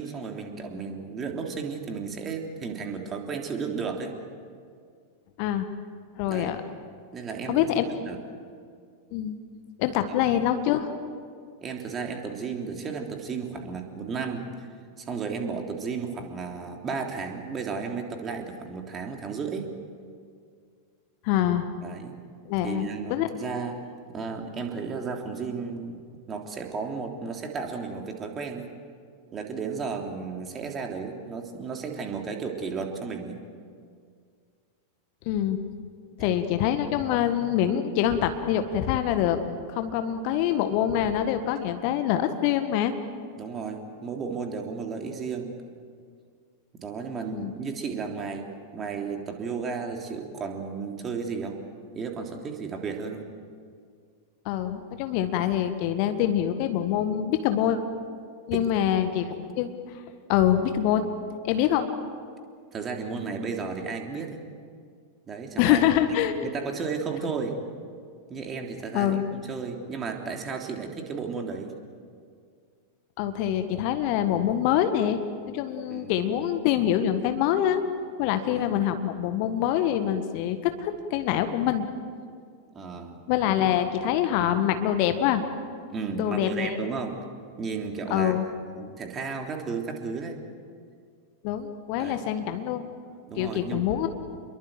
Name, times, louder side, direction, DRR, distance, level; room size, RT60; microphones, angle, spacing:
voice 1, 0.0-4.1 6.3-6.6 7.1-8.2 10.0-10.2 11.6-14.7 15.0-19.7 21.8-22.2 22.6-23.8 24.1-26.0 26.3-28.7 29.3-33.4 36.2-36.4 43.4-45.5 46.8-51.6 51.9-53.3 58.5-59.1 62.7-64.4 65.3-65.8 66.4-67.6 68.3-71.7 75.9-76.1 78.5-78.8 82.7-83.2 83.5-83.7 85.9-87.2 87.6-88.3 88.8-90.4 92.0-92.2 93.3-93.9, right 5 dB, 25° right, 3 dB, 3.4 m, -34 dB
voice 2, 6.2-6.6 7.5-7.9 9.1-9.4 9.8-10.9 21.2-21.7 22.4-23.3 35.2-35.6 36.2-39.4 39.7-42.9 47.3-47.5 54.4-57.8 58.5-59.3 59.6-59.7 60.3-61.1 61.4-61.9 65.6-66.5 68.9-69.2 73.2-75.2 75.5-77.8 78.2-81.9 83.3-85.4 86.2-86.8 88.1-88.4 91.4-92.9 93.4-94.1, left 11 dB, 45° left, 8 dB, 1.6 m, -25 dB
28.5 x 22.5 x 8.0 m, 2.1 s
figure-of-eight pair, 90°, 0 cm